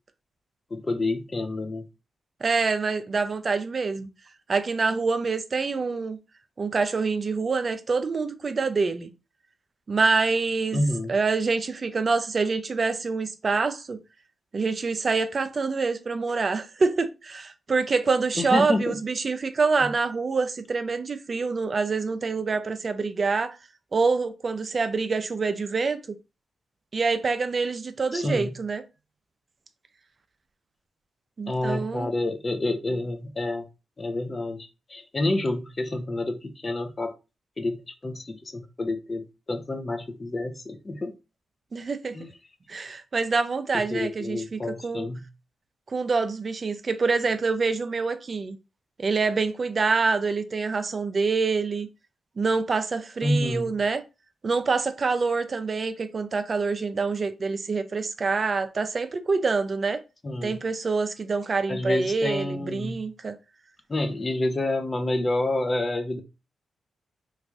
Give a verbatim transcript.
Pra poder ir tendo, né? É, mas dá vontade mesmo. Aqui na rua mesmo tem um, um cachorrinho de rua, né? Que todo mundo cuida dele. Mas Uhum. a gente fica, nossa, se a gente tivesse um espaço, a gente saía catando eles pra morar. Porque quando chove, os bichinhos ficam lá na rua, se tremendo de frio, não- às vezes não tem lugar pra se abrigar, ou quando se abriga a chuva é de vento, e aí pega neles de todo Sim. jeito, né? Ah, Então, cara, eu, eu- eu- é, é verdade. Eu nem julgo, porque assim, quando eu era pequeno, eu falava que queria ter tipo um sítio assim pra poder ter tantos animais que eu quisesse. mas dá vontade, né? Porque Que a gente fica com, assim. com dó dos bichinhos. Porque, por exemplo, eu vejo o meu aqui. Ele é bem cuidado, ele tem a ração dele, não passa frio, Uhum. né? Não passa calor também, porque quando tá calor a gente dá um jeito dele se refrescar. Tá sempre cuidando, né? Tem Sim. pessoas que dão carinho Às pra vezes ele, tem. brinca. Né, e às vezes é uma melhor é, vida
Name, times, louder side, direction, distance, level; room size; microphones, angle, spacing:
voice 1, 0.7-1.8 10.7-11.1 18.4-19.0 19.8-19.9 28.1-28.5 31.5-33.7 34.0-37.1 37.6-41.1 42.1-42.3 43.7-45.2 53.2-53.8 60.2-60.6 61.7-63.0 63.9-66.2, left 2 dB, 35° left, 0.7 m, -28 dB
voice 2, 2.4-4.1 4.5-6.2 6.6-9.1 9.9-10.8 11.1-14.0 14.5-23.6 23.9-26.2 26.9-28.8 31.4-32.1 41.7-42.1 42.7-45.1 45.9-48.6 49.0-51.9 52.4-54.0 54.4-60.0 60.4-63.3, right 4 dB, 45° right, 0.4 m, -26 dB
3.1 x 2.5 x 3.5 m
cardioid pair, 75°, 0 cm